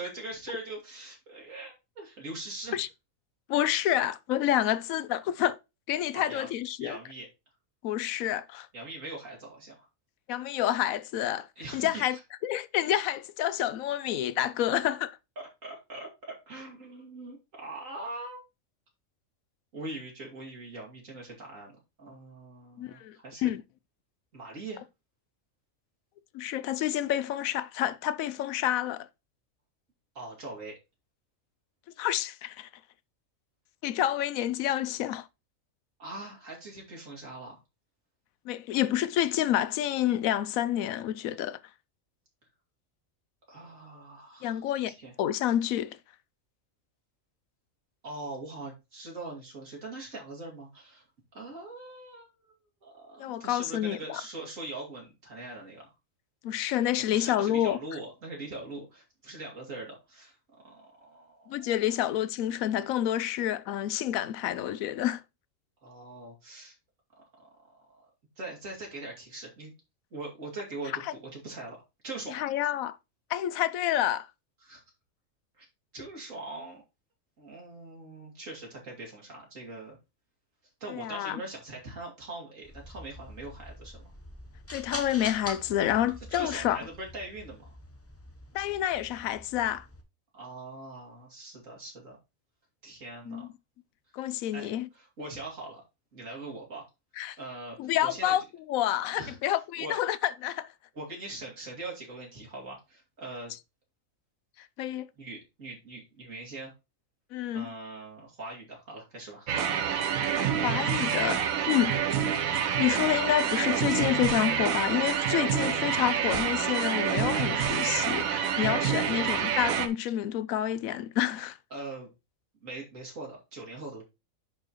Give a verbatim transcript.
这个事儿就刘诗诗。不是，我两个字的，给你太多提示。杨幂。不是。杨幂没有孩子好像。杨幂有孩子，人家孩子，人家孩子叫小糯米，大哥。啊！我以为觉，我以为杨幂真的是答案了。嗯，嗯还是马丽。不是，她最近被封杀，她她被封杀了。哦，赵薇。不是，比赵薇年纪要小。啊，还最近被封杀了。没，也不是最近吧，近两三年，我觉得。啊。演过演偶像剧。哦，我好像知道你说的是，但它是两个字吗？啊。要我告诉你吗？说说摇滚谈恋爱的那个。不是，那是李小璐。李小璐，那是李小璐，不是两个字的。哦。不觉得李小璐青春，她更多是嗯性感派的，我觉得。哦。再再再给点提示，你我我再给我就不我就不猜了。郑爽。你还要？哎，你猜对了。郑爽，嗯，确实她该被封杀这个，但我当时有点想猜汤汤唯，但汤唯好像没有孩子是吗？对，汤唯没孩子，然后郑爽。孩子不是代孕的吗？代孕那也是孩子啊。啊，是的，是的，天哪！恭喜你。我想好了，你来问我吧。呃，你不要报复我，你不要故意弄得很难。我给你省省掉几个问题，好吧？呃，可以。女女女女明星，嗯，呃、华语的，好了，开始吧。华语的，嗯，你说的应该不是最近非常火吧？因为最近非常火那些人我没有很熟悉，你要选那种大众知名度高一点的。呃，没没错的，九零后的。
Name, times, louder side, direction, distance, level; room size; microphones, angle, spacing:
voice 1, 0.0-2.8 6.1-6.5 6.8-7.3 8.7-9.9 11.6-12.2 15.4-16.1 16.5-18.4 19.7-23.5 24.3-24.8 30.1-30.8 36.0-37.6 43.5-45.1 48.0-51.0 51.3-52.3 52.8-55.9 57.1-60.3 60.6-61.7 65.8-66.8 67.9-68.1 68.4-69.7 70.1-71.8 72.0-72.5 74.6-74.8 75.6-75.7 75.9-76.8 77.4-80.0 80.8-84.1 86.3-87.7 90.3-92.2 92.8-93.5 94.5-95.8 96.1-96.8 97.4-98.3 99.1-99.9 100.9-103.5 105.2-106.7 107.5-109.5 121.7-122.1 122.6-124.0, right 2 dB, 70° right, 3.0 m, -42 dB
voice 2, 3.5-5.6 5.9-7.0 7.8-8.7 10.3-11.5 11.7-12.2 12.4-15.1 22.8-23.2 23.4-23.6 26.3-29.1 32.0-32.7 33.8-35.3 38.5-41.6 44.4-44.9 45.2-46.0 53.2-54.2 56.4-57.8 61.5-65.2 72.3-73.0 73.3-74.3 80.9-81.4 84.7-86.8 88.5-89.9 93.3-93.5 94.1-94.9 97.2-97.4 97.8-98.4 98.7-100.7 104.6-105.1 107.3-107.7 110.6-112.4 112.8-121.6, left 12 dB, 85° left, 1.0 m, -28 dB
sound 1, 82.6-90.0, left 1 dB, 15° left, 0.6 m, -44 dB
sound 2, 109.5-119.9, right 8 dB, 90° right, 1.3 m, -27 dB
10.5 x 4.7 x 3.0 m
omnidirectional pair, 1.4 m